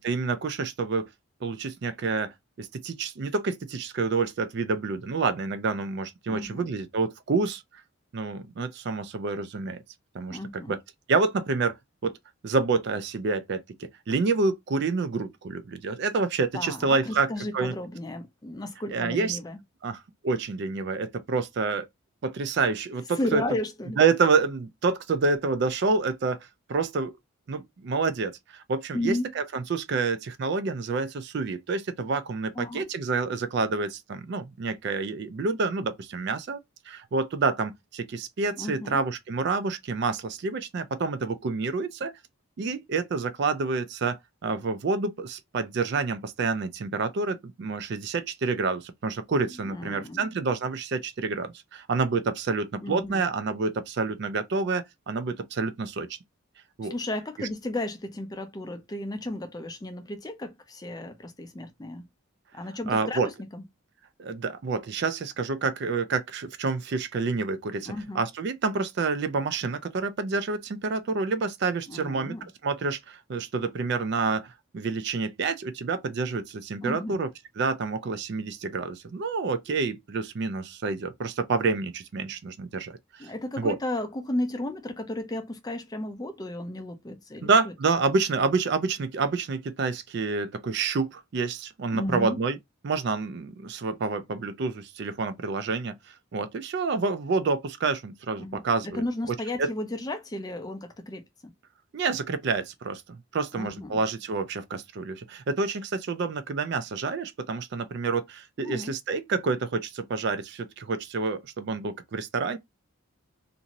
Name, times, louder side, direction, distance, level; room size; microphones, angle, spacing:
voice 1, 0.0-1.1 1.4-7.6 8.1-9.8 10.1-10.8 11.1-11.8 12.0-12.2 12.4-17.7 18.9-19.4 19.8-21.9 22.2-23.4 24.0-27.1 27.5-36.6 36.9-42.1 42.6-56.2 56.8-56.9 57.4-57.5 62.9-63.3 64.2-77.3 77.6-83.3 83.6-83.8 87.4-92.6 92.8-99.0 99.6-99.7 101.9-112.6, right 4 dB, 50° right, 0.4 m, -28 dB
voice 2, 6.3-6.7 10.3-10.8 16.5-19.6 23.2-24.0 28.9-29.3 32.6-32.8 38.6-39.0 49.5-50.3 52.8-53.2 56.8-62.1 62.5-63.6 67.9-68.2 71.9-72.5 76.8-77.2 83.2-87.7 91.9-92.4 98.4-101.5 103.5-104.0 108.6-108.9, left 1 dB, 20° left, 0.4 m, -34 dB
2.6 x 2.5 x 2.8 m
head